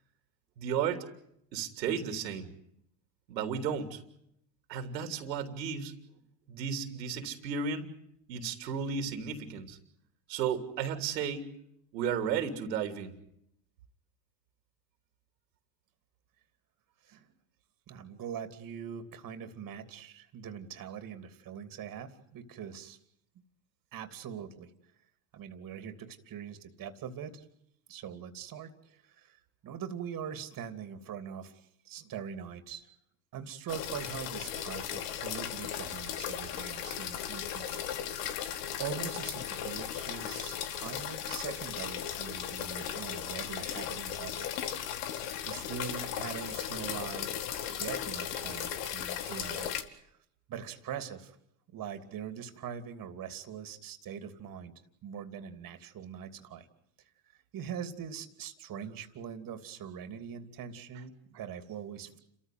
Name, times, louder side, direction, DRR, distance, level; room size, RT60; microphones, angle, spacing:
voice 1, 0.6-1.1 1.5-2.5 3.3-4.0 4.7-5.9 6.5-7.9 8.3-9.8 10.3-11.5 11.9-13.2, right 7 dB, 85° right, 7 dB, 3.3 m, -33 dB
voice 2, 17.9-23.0 23.9-24.7 25.3-27.5 27.9-32.9 33.3-37.8 38.8-44.5 45.4-47.4 47.7-49.7 50.0-50.2 50.5-51.4 51.7-54.7 55.0-56.7 57.5-62.2, right 8 dB, 40° right, 9 dB, 2.9 m, -42 dB
sound 1, 33.7-49.8, left 10 dB, 75° left, 2.3 m, -36 dB
30.0 x 14.5 x 9.5 m, 0.74 s
supercardioid pair, 100°, 49 cm